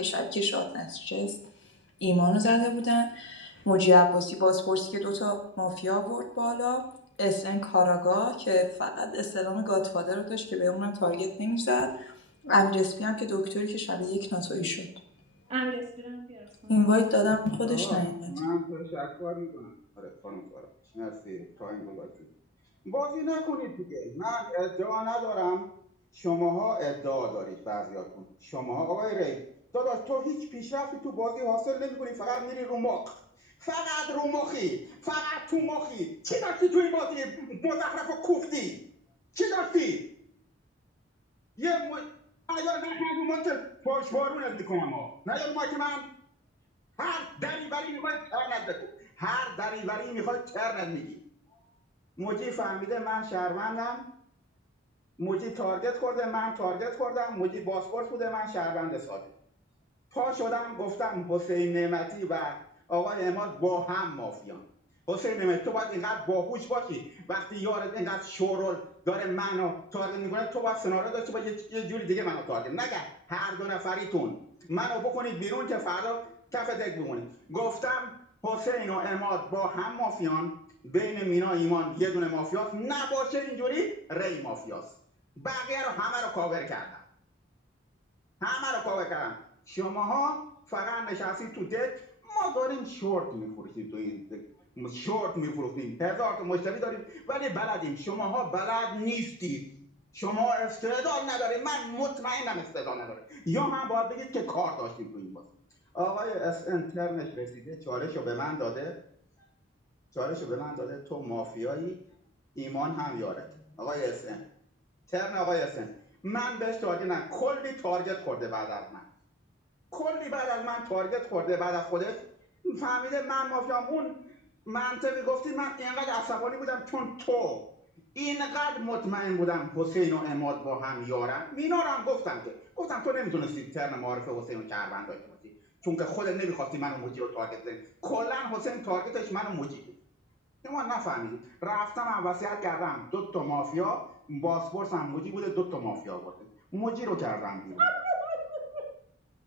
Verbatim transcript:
شبکه شادنس چست ایمانو زده بودن. موجی عباسی بازپرسی که دوتا مافیا آورد بالا. اس ان کاراگاه که فقط استلام گادفادر رو داشت که به اونم تارگت نمیزد. امیر اسپی هم که دکتری که شب یک ناتویی شد. امیر اسپی رو بیارم اینوایت دادم خودش نیومد. من تو شکوار میکنم. آره خانم کارا مرسی تایم گذاشتید. بازی نکنید دیگه. من ادعا ندارم، شماها ادعا دارید بعضیاتون. شماها آقای ری داداش تو هیچ پیشرفتی تو بازی حاصل نمی‌کنی، فقط میری رو مخ. فقط رو مخی، فقط تو مخی. چی داشتی تو این بازی مزخرف و کوفتی؟ چی داشتی؟ یه م... اگر نکنم رو مخ پاشوارون ازدی کنم ها. نه یا مخ من هر دریوری میخوای ترنت بکن. هر دریوری میخوای ترنت میگی. موجی فهمیده من شهروندم، موجی تارگت خورده، من تارگت خوردم، موجی بازپرس بوده، من شهروند ساده. پا شدم گفتم حسین نعمتی و آقای عماد با هم مافیان. حسین نعمتی تو باید اینقدر باهوش باشی وقتی یارت اینقدر شورول داره منو تارگت میکنه، تو باید سناریو داشتی با یه جوری دیگه منو تارگت نگه. هر دو نفریتون منو بکنید بیرون که فردا کف دک بمونید. گفتم حسین و عماد با هم مافیان، بین مینا ایمان یه دونه مافیاست، نباشه اینجوری ری مافیاست. بقیه رو همه رو کاور کردم، همه رو کاور کردم. شماها فقط نشستید تو دک، ما داریم شورت میفروشیم تو این دک، شورت میفروشیم، هزار تا مشتری داریم ولی بلدیم. شماها بلد نیستید، شما استعداد ندارید. من مطمئنم استعداد ندارید، یا من باید بگید که کار داشتیم تو این بازی. آقای اس ان ترنش رسیده، چالش رو به من داده، چالش رو به من داده تو مافیایی، ایمان هم یارت. آقای اس ان ترن آقای اس ان من بهش تارگت نه، کلی تارگت خورده بعد از من، کلی بعد از من تارگت خورده، بعد از خودش فهمیده من مافیام. اون منطقی گفتی، من اینقدر عصبانی بودم چون تو اینقدر مطمئن بودم حسین و عماد با هم یارن. مینا رو هم گفتم که گفتم تو نمیتونستی ترن معارف حسین و شهروند داشته باشی چون که خودت نمیخواستی منو موجی رو تارگت بزنی. کلا حسین تارگتش منو موجی بود. شما نفهمیدید. رفتم هم وصیت کردم دو تا مافیا، بازپرس هم موجی بوده، دو تا مافیا بوده، موجی رو کردم بیرون.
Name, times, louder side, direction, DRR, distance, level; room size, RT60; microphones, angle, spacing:
voice 1, 0.0-1.3 2.0-6.8 7.2-11.9 12.4-14.9 16.7-18.3, left 2 dB, 75° left, 3 dB, 1.8 m, -26 dB
voice 2, 15.5-16.7 147.8-148.8, right 3 dB, 35° right, 0 dB, 2.5 m, -31 dB
voice 3, 17.6-20.7 20.9-22.1 22.8-25.6 26.1-29.4 29.7-33.1 33.6-38.7 39.3-40.0 41.6-42.0 42.5-43.6 43.8-46.0 47.0-48.9 49.2-51.2 52.2-54.0 55.2-59.2 60.1-62.6 62.9-64.6 65.1-68.8 69.1-74.3 74.7-77.2 77.5-78.1 78.4-80.5 80.8-84.8 85.4-87.0 88.4-89.3 89.7-90.4 90.7-91.9 92.2-94.4 94.8-99.6 100.1-105.4 105.9-108.9 110.1-111.9 112.6-113.4 113.8-114.4 115.1-115.9 116.2-119.0 119.9-122.1 122.6-124.1 124.7-127.6 128.2-135.3 135.8-137.8 138.0-139.8 140.6-144.0 144.3-146.3 146.7-147.8, equal, 15° left, -1 dB, 1.2 m, -31 dB
19.5 x 8.6 x 2.9 m, 0.64 s
head